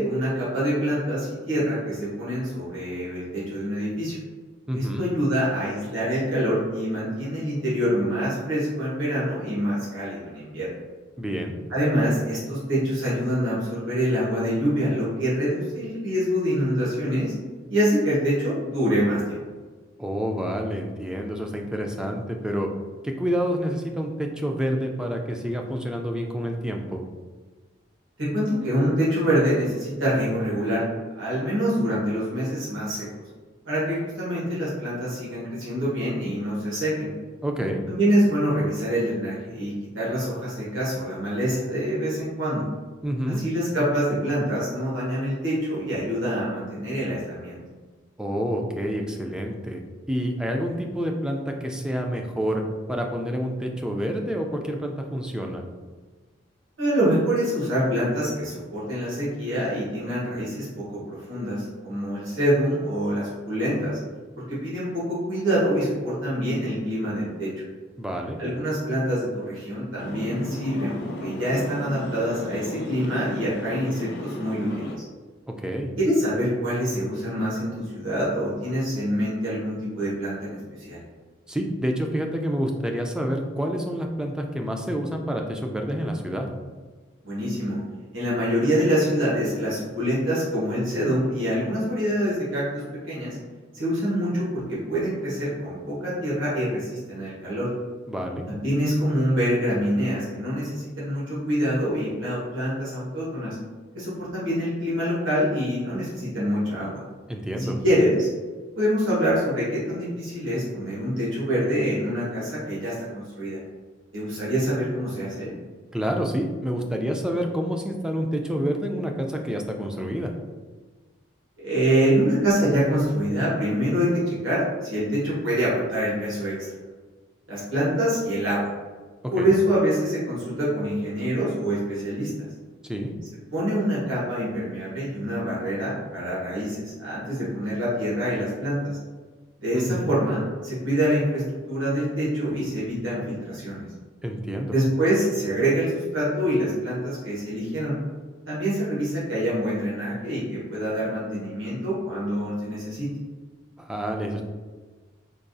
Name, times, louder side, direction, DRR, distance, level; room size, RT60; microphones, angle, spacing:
voice 1, 0.0-4.2 4.7-10.7 11.7-17.3 17.7-19.4 28.2-33.1 33.6-37.1 37.9-42.6 43.3-47.6 56.8-64.0 64.3-67.5 68.4-74.9 76.0-81.0 87.2-87.8 88.1-93.4 93.7-97.7 98.5-103.6 103.9-107.0 107.6-108.3 108.7-113.6 114.1-115.5 121.6-126.7 127.5-128.7 129.3-132.5 133.5-138.9 139.6-143.8 144.7-147.9 148.5-153.1, equal, 85° right, -8 dB, 1.3 m, -25 dB
voice 2, 4.7-5.1 11.2-11.6 20.0-22.7 23.0-27.0 37.4-37.8 43.0-43.4 48.2-49.8 50.1-52.6 52.9-55.6 68.0-68.4 75.5-75.9 81.5-86.5 98.1-98.5 107.3-107.8 115.9-120.3 129.4-129.6 132.9-133.1 139.7-140.1 144.2-144.8 153.8-154.4, equal, 5° right, 2 dB, 0.3 m, -28 dB
sound 1, 70.0-75.0, left 1 dB, 60° left, 0.5 m, -35 dB
4.6 x 2.3 x 2.6 m, 1.3 s
head